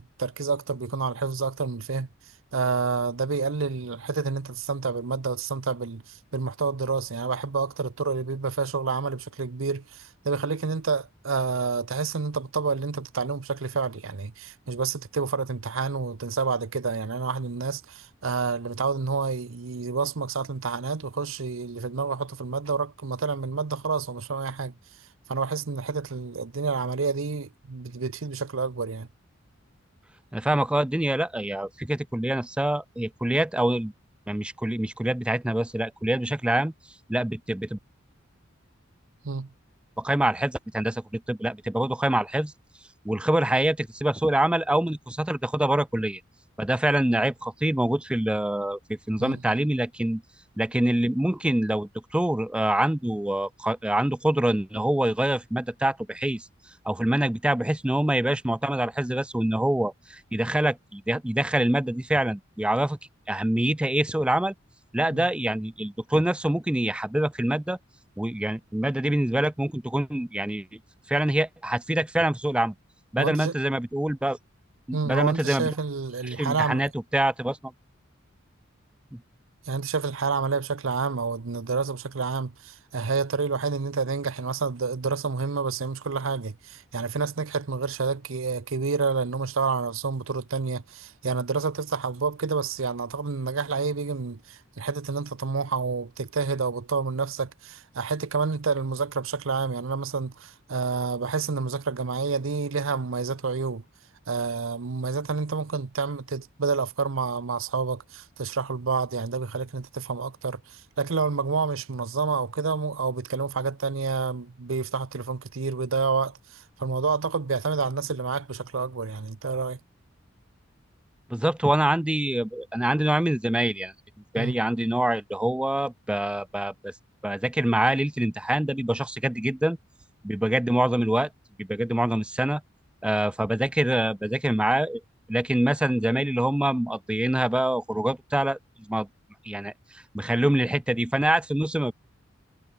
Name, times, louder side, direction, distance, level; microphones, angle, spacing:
voice 1, 0.0-2.1 2.5-24.7 25.3-29.1 39.2-39.5 49.2-49.4 65.1-65.3 73.2-73.6 74.9-76.8 79.7-103.8 104.3-119.8 124.4-124.6, right 5 dB, 80° right, 0.7 m, -28 dB
voice 2, 30.3-33.9 34.3-36.7 37.1-37.8 40.0-42.5 43.0-46.2 46.6-50.2 50.6-56.5 56.9-63.0 63.3-64.5 64.9-67.8 68.2-70.8 71.1-72.7 73.1-74.4 74.9-75.7 76.4-77.7 79.1-79.2 121.3-123.9 124.3-126.9 127.2-129.8 130.2-131.3 131.6-132.6 133.0-135.0 135.3-139.1 139.4-141.9, right 1 dB, 5° right, 0.3 m, -25 dB
head